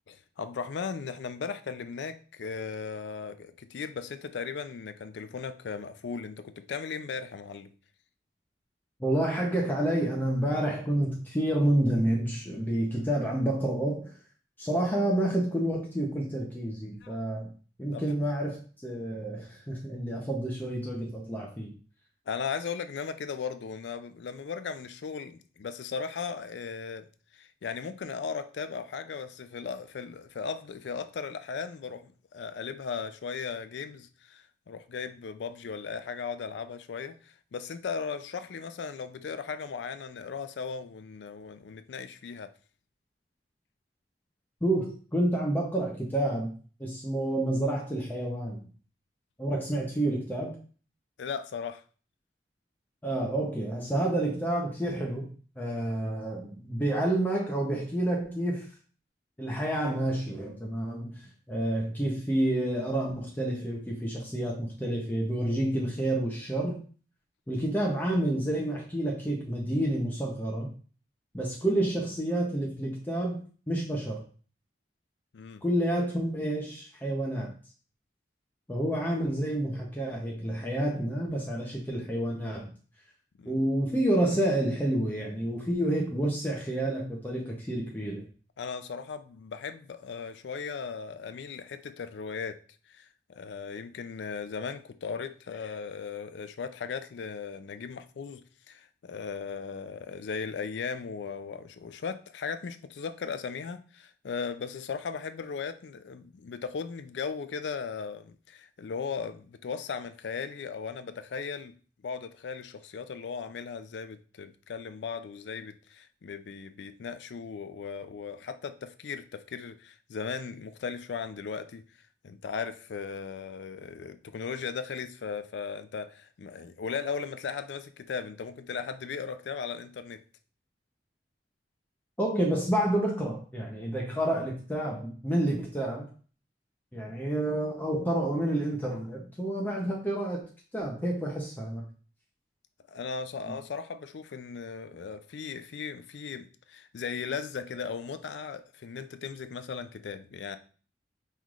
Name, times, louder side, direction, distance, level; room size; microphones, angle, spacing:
voice 1, 0.1-7.7 17.0-17.2 17.9-18.0 22.3-27.1 27.3-42.5 51.2-51.8 75.3-75.6 83.4-83.6 88.6-92.6 92.9-98.4 98.7-111.7 112.0-121.8 122.2-130.2 142.9-150.6, left 5 dB, 80° left, 0.4 m, -37 dB
voice 2, 9.0-14.1 14.6-17.5 17.8-21.7 44.6-46.5 46.8-48.6 49.4-50.6 53.0-55.3 55.6-58.7 59.4-61.1 61.5-66.8 67.5-70.7 71.3-73.4 73.7-74.2 75.6-77.5 78.7-82.7 83.4-88.2 132.2-136.1 136.9-140.5 140.7-141.8 143.5-143.6, right 1 dB, 10° left, 0.7 m, -29 dB
5.6 x 3.1 x 2.4 m
head